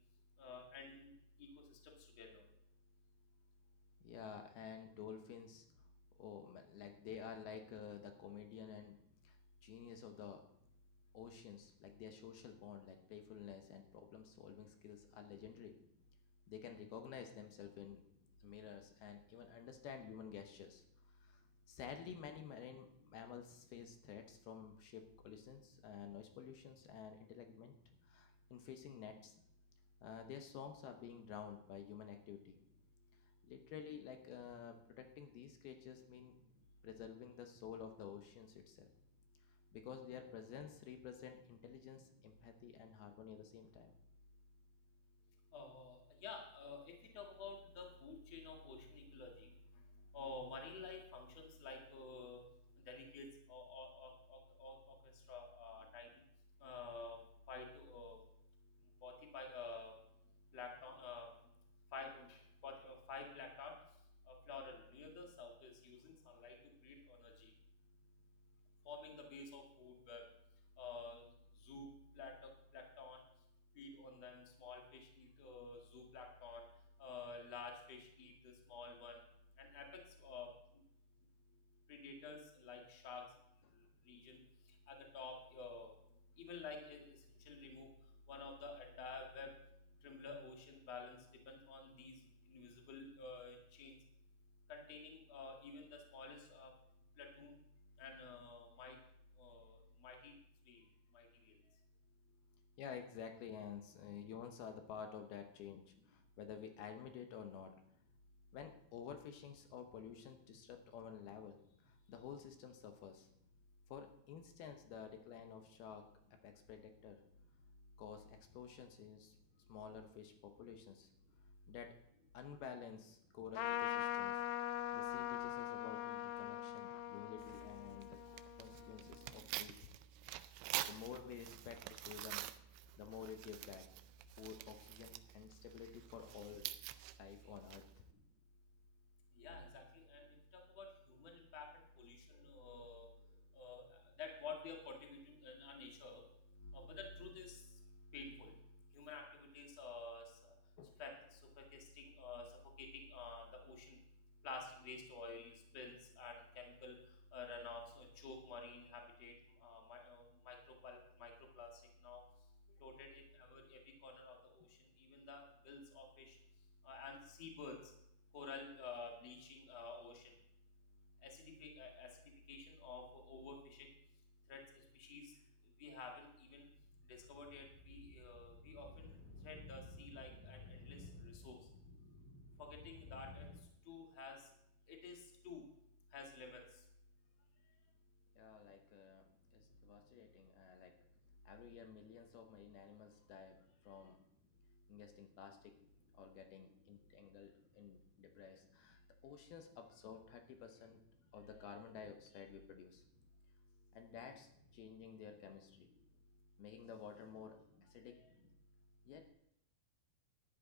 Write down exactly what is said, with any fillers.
uh, and ecosystems together. Yeah, and dolphins, oh man, like they are like uh, the comedian and genius of the oceans. Like their social bond, like playfulness and problem solving skills are legendary. They can recognize themselves in mirrors and even understand human gestures. Sadly, many marine mammals face threats from ship collisions, uh, noise pollutions, and entanglement in facing nets. Uh, their songs are being drowned by human activity. Literally, like uh, protecting these creatures mean preserving the soul of the oceans itself, because their presence represent intelligence, empathy, and harmony at the same time. Uh, yeah, uh, if we talk about the food chain of ocean ecology, uh, marine life functions like uh, delegates or, or, or, or, or orchestra uh, type uh, phyto, uh, bothy, uh, plankton, uh, five, bot- uh, five plankton uh, floral near the surface using sunlight to create energy, forming the base of food web. Uh, zooplankton feed on them, small fish eat uh, zooplankton, uh, large fish eat the small one, and apex uh, predators like sharks region at the top, uh, even like it essential remove one of the entire web trembler ocean balance depend on these invisible uh, chains containing uh, even the smallest uh, platoon and uh, might, uh, mighty whale, mighty whales. Yeah, exactly. And uh, humans are the part of that change, whether we admit it or not. When overfishing or pollution disrupt our level, the whole system suffers. For instance, the decline of shark apex predator cause explosions in s- smaller fish populations that unbalance coral ecosystems. The sea teaches us about interconnection, duality, and the consequences of waste. The more we respect the system, the more it gives back food, oxygen, and stability for all life on Earth. Yeah, exactly. And if you talk about human impact and pollution, uh, uh, that what we are contributing in our nature, uh, but the truth is painful. Human activities, uh, suffoc- suffocating, uh, suffocating uh, the ocean, plastic waste, oil spills, and chemical uh, runoffs, uh, choke marine habitat, uh, mi- uh, micropl- microplastic now floated in every, every corner of the ocean. Even the gills of fish uh, and seabirds coral uh, bleaching uh, ocean, acidifi- uh, acidification of overfishing threats species we haven't even discovered yet. We uh, we often threat the sea like an endless resource, forgetting that it too has it is too has limits. Yeah, like uh, it's devastating. Uh, like every year, millions of marine animals die from ingesting plastic or getting entangled in debris. The oceans absorb thirty percent of the carbon dioxide we produce, and that's changing their chemistry, making the water more acidic. Yet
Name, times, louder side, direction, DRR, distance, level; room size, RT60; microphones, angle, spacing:
voice 1, 0.4-1.1 1.4-1.5 1.8-1.9 2.2-2.4 45.5-49.5 50.1-52.4 52.9-54.8 55.3-56.1 56.6-57.2 57.5-58.2 59.0-59.9 60.5-61.3 61.9-62.4 62.6-63.7 64.3-66.5 66.8-67.5 68.9-70.2 70.8-71.2 71.6-71.9 72.2-73.2 73.8-76.6 77.0-78.3 78.7-79.2 79.6-79.8 80.2-80.5 81.9-83.2 84.1-84.4 84.9-85.9 86.4-87.2 87.5-87.9 88.3-89.5 90.0-91.2 91.5-92.1 92.5-94.0 94.7-96.7 97.2-97.5 98.0-99.0 99.4-100.3 100.7-100.8 101.1-101.2 139.4-140.2 140.8-141.7 142.0-143.1 143.6-143.8 144.2-146.2 146.6-147.6 148.1-148.6 148.9-149.2 149.5-150.2 151.0-151.4 152.0-152.5 152.8-154.0 154.4-157.0 157.3-159.3 159.6-160.6 160.8-161.3 161.6-161.7 162.0-162.2 162.8-164.6 165.1-166.3 166.9-167.8 168.3-170.2 171.2-172.1 172.5-173.9 174.5-174.6 175.0-175.2 175.8-176.6 177.3-179.1 179.4-180.6 180.9-181.0 181.2-181.6 182.6-183.4 183.9-184.4 184.9-185.6 186.1-186.6, left 4 dB, 45° left, 1 dB, 2.4 m, -51 dB
voice 2, 4.0-5.7 6.2-9.0 9.2-9.4 9.6-10.5 11.1-15.8 16.5-18.0 18.4-20.8 21.2-21.4 21.7-27.7 28.0-29.3 30.0-32.6 33.4-36.3 36.8-38.9 39.7-43.9 55.8-55.9 66.3-66.5 102.8-107.8 108.5-113.3 113.9-116.1 116.4-117.2 118.0-119.3 119.7-121.1 121.7-122.0 122.3-124.4 124.9-128.2 128.6-129.9 130.9-132.5 133.0-133.9 134.4-136.7 137.2-138.0 150.8-151.0 188.4-191.0 191.5-194.2 194.9-195.8 196.2-201.0 201.3-203.0 203.9-205.9 206.6-208.3 209.1-209.3, left 8 dB, 70° left, 6 dB, 2.5 m, -52 dB
Trumpet, 123.5-129.4, left 15 dB, 90° left, 2.3 m, -42 dB
Tearing, 127.4-138.1, right 15 dB, 85° right, 2.7 m, -48 dB
strong wind against frame house, 176.7-183.6, left 2 dB, 25° left, 0.9 m, -56 dB
13.0 x 11.0 x 3.9 m, 0.75 s
omnidirectional pair, 5.2 m